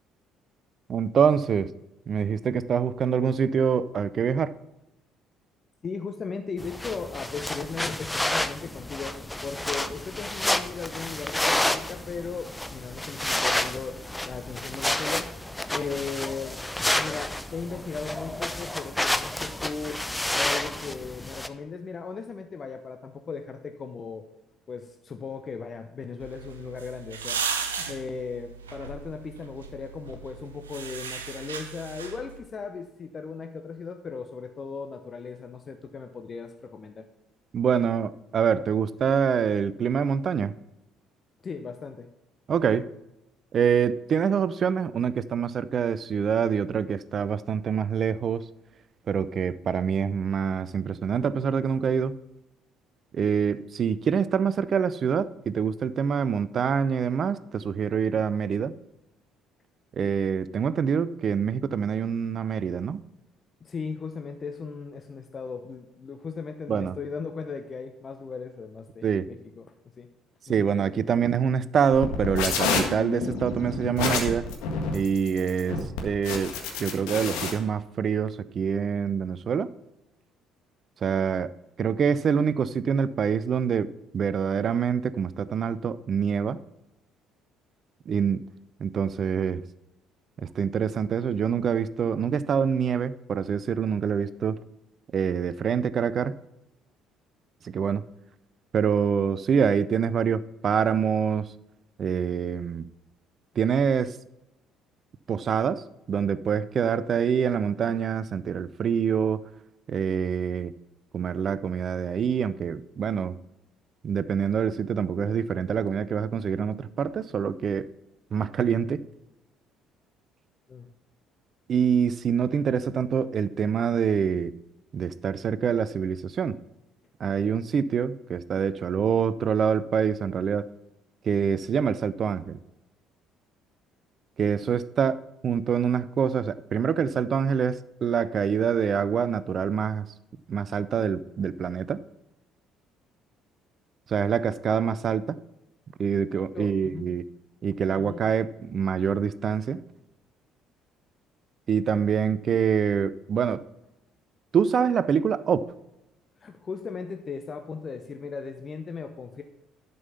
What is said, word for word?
Entonces, me dijiste que estabas buscando algún sitio al que viajar. Sí, justamente, y de hecho, ah, pues quería hablar específicamente contigo, porque estoy pensando en ir a algún lugar de Latinoamérica, pero mira, no sé si me está llamando la atención Venezuela. Eh, mira, he investigado muy poco sobre eso, no sé tú, hay algo que me recomiendes. Mira, honestamente, vaya, para tampoco dejarte como, pues supongo que, vaya, Venezuela es un lugar grande, o sea, eh, para darte una pista me gustaría como pues un poco de naturaleza, igual quizá visitar una que otra ciudad, pero sobre todo naturaleza, no sé, ¿tú qué me podrías recomendar? Bueno, a ver, ¿te gusta el clima de montaña? Sí, bastante. Ok. Eh, tienes dos opciones, una que está más cerca de ciudad y otra que está bastante más lejos, pero que para mí es más impresionante a pesar de que nunca he ido. Eh, si quieres estar más cerca de la ciudad y te gusta el tema de montaña y demás, te sugiero ir a Mérida. Eh, tengo entendido que en México también hay una Mérida, ¿no? Sí, justamente es un, es un estado, justamente me Bueno, estoy dando cuenta de que hay más lugares además de sí. México, sí. Sí, bueno, aquí también es un estado, pero la capital de ese estado también se llama Mérida y es, eh, yo creo que de los sitios más fríos aquí en Venezuela. O sea, creo que es el único sitio en el país donde verdaderamente, como está tan alto, nieva. Y n- entonces, está interesante eso. Yo nunca he visto, nunca he estado en nieve, por así decirlo, nunca lo he visto eh, de frente, cara a cara. Así que bueno. Pero sí, ahí tienes varios páramos, em, tienes posadas donde puedes quedarte ahí en la montaña, sentir el frío, eh, comer la comida de ahí, aunque bueno, dependiendo del sitio tampoco es diferente a la comida que vas a conseguir en otras partes, solo que más caliente. Mm. Y si no te interesa tanto el tema de, de estar cerca de la civilización, hay un sitio que está de hecho al otro lado del país en realidad, que se llama el Salto Ángel, que eso está junto en unas cosas. O sea, primero que el Salto Ángel es la caída de agua natural más, más alta del, del planeta, o sea, es la cascada más alta y que, Oh, ujú. y, y y que el agua cae mayor distancia. Y también que, bueno, tú sabes la película Up. Justamente te estaba a punto de decir, mira, desmiénteme o confirma.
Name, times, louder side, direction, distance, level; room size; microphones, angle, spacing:
voice 1, 0.9-1.7 2.1-4.5 37.5-40.6 42.5-42.9 43.5-48.4 49.1-52.2 53.1-58.7 60.0-63.0 66.7-66.9 69.0-69.3 70.5-74.4 74.9-76.5 76.8-79.7 81.0-81.5 81.8-86.6 88.1-88.4 88.8-89.6 90.4-94.6 95.1-96.3 97.6-98.0 98.7-101.5 102.0-102.9 103.6-104.2 105.3-109.5 109.9-110.7 111.1-113.4 114.0-117.9 118.3-119.0 121.7-124.5 124.9-126.6 127.2-130.7 131.2-132.6 134.4-140.1 140.5-142.0 144.1-145.4 146.0-147.2 147.6-149.8 151.7-153.6 154.5-155.7, right 7 dB, 50° right, 0.5 m, -25 dB
voice 2, 5.8-24.2 24.7-27.4 27.8-37.0 41.4-42.1 63.6-69.7 70.0-70.1 70.5-70.6 120.7-120.9 146.5-147.1 148.0-148.2 156.4-159.4, left 5 dB, 40° left, 0.8 m, -37 dB
sound 1, 6.6-21.5, left 1 dB, 10° left, 0.7 m, -30 dB
sound 2, 26.2-32.4, right 6 dB, 85° right, 0.8 m, -36 dB
sound 3, 71.9-77.5, left 4 dB, 70° left, 1.7 m, -28 dB
11.0 x 5.4 x 5.6 m
hypercardioid pair, 55°, 0 cm